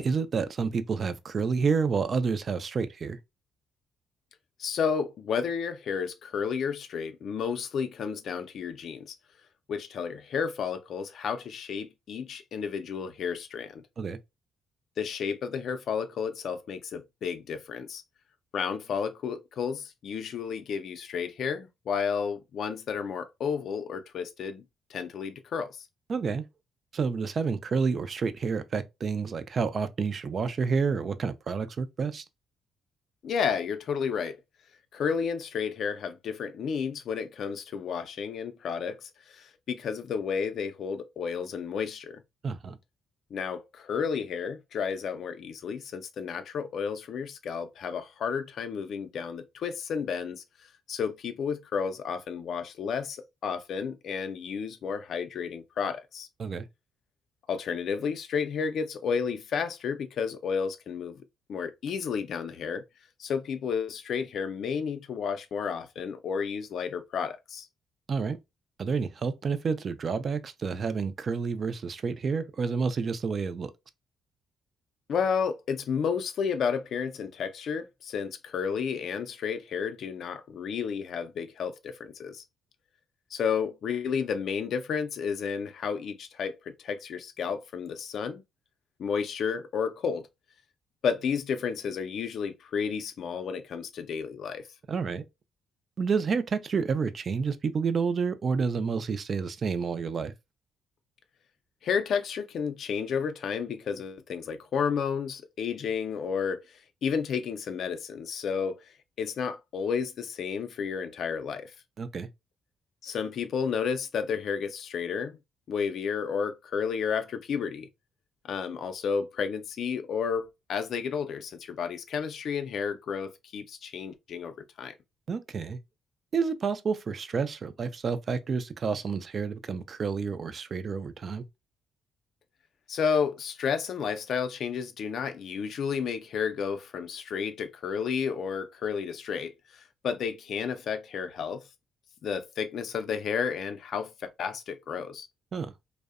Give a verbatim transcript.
Is it that some people have curly hair while others have straight hair? So, whether your hair is curly or straight mostly comes down to your genes, which tell your hair follicles how to shape each individual hair strand. Okay. The shape of the hair follicle itself makes a big difference. Round follicles usually give you straight hair, while ones that are more oval or twisted tend to lead to curls. Okay. So does having curly or straight hair affect things like how often you should wash your hair or what kind of products work best? Yeah, you're totally right. Curly and straight hair have different needs when it comes to washing and products because of the way they hold oils and moisture. Uh-huh. Now, curly hair dries out more easily since the natural oils from your scalp have a harder time moving down the twists and bends, so people with curls often wash less often and use more hydrating products. Okay. Alternatively, straight hair gets oily faster because oils can move more easily down the hair, so people with straight hair may need to wash more often or use lighter products. All right. Are there any health benefits or drawbacks to having curly versus straight hair, or is it mostly just the way it looks? Well, it's mostly about appearance and texture, since curly and straight hair do not really have big health differences. So, really, the main difference is in how each type protects your scalp from the sun, moisture, or cold. But these differences are usually pretty small when it comes to daily life. All right. Does hair texture ever change as people get older, or does it mostly stay the same all your life? Hair texture can change over time because of things like hormones, aging, or even taking some medicines. So, it's not always the same for your entire life. Okay. Some people notice that their hair gets straighter, wavier, or curlier after puberty. Um, also, pregnancy or as they get older, since your body's chemistry and hair growth keeps changing over time. Okay. Is it possible for stress or lifestyle factors to cause someone's hair to become curlier or straighter over time? So, stress and lifestyle changes do not usually make hair go from straight to curly or curly to straight, but they can affect hair health, the thickness of the hair, and how fast it grows. Huh.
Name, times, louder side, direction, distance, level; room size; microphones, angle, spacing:
voice 1, 0.0-3.2 14.0-14.2 26.1-26.4 26.9-32.3 42.4-42.8 56.4-56.6 68.1-68.4 68.8-73.7 94.9-95.2 96.0-100.3 112.0-112.3 125.3-125.8 126.3-131.4 145.5-145.7, right 5 dB, 45° right, 0.3 m, -29 dB
voice 2, 4.6-9.1 9.7-13.8 15.0-18.0 18.5-24.6 24.9-25.9 33.2-34.4 34.9-42.2 43.3-50.4 50.9-56.3 57.5-61.2 61.5-62.8 63.2-67.7 75.1-82.4 83.3-88.4 89.0-90.3 91.0-94.6 101.8-106.6 107.0-108.8 109.2-111.7 113.0-115.4 115.7-117.9 118.4-124.9 132.9-141.6 142.2-145.3, left 6 dB, 65° left, 0.4 m, -32 dB
2.6 x 2.0 x 2.3 m
cardioid pair, 90°, 0 cm